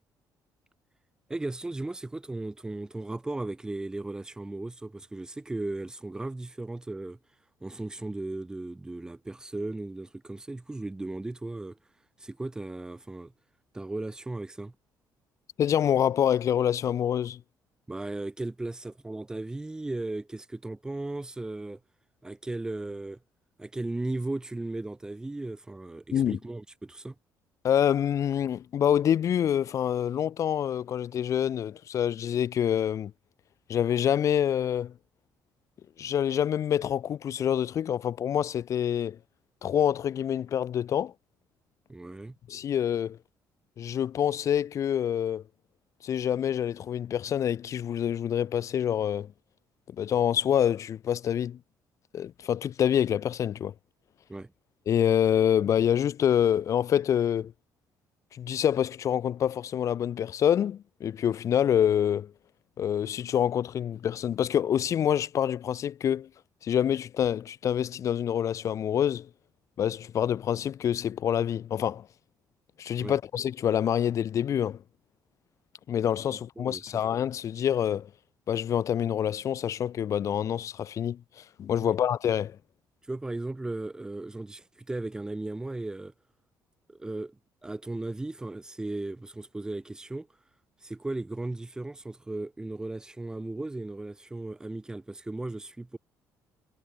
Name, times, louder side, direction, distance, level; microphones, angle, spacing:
voice 1, 1.3-7.2 7.6-11.8 12.2-13.3 13.7-14.7 17.9-21.8 22.2-23.2 23.6-27.2 41.9-42.4 54.3-54.5 73.0-73.2 76.3-76.8 81.8-82.0 83.1-86.1 86.9-87.4 87.6-90.3 90.8-96.0, right 2 dB, 10° right, 3.9 m, -36 dB
voice 2, 15.6-17.4 26.1-26.4 27.6-33.1 33.7-34.9 36.0-39.2 39.6-41.1 42.5-43.2 43.8-45.4 46.0-49.3 50.0-51.6 52.1-53.7 54.9-57.5 58.3-62.3 62.8-66.3 66.6-69.3 69.8-72.1 72.8-74.8 75.9-78.1 78.5-82.6, left 9 dB, 45° left, 8.0 m, -26 dB
cardioid pair, 160°, 7 cm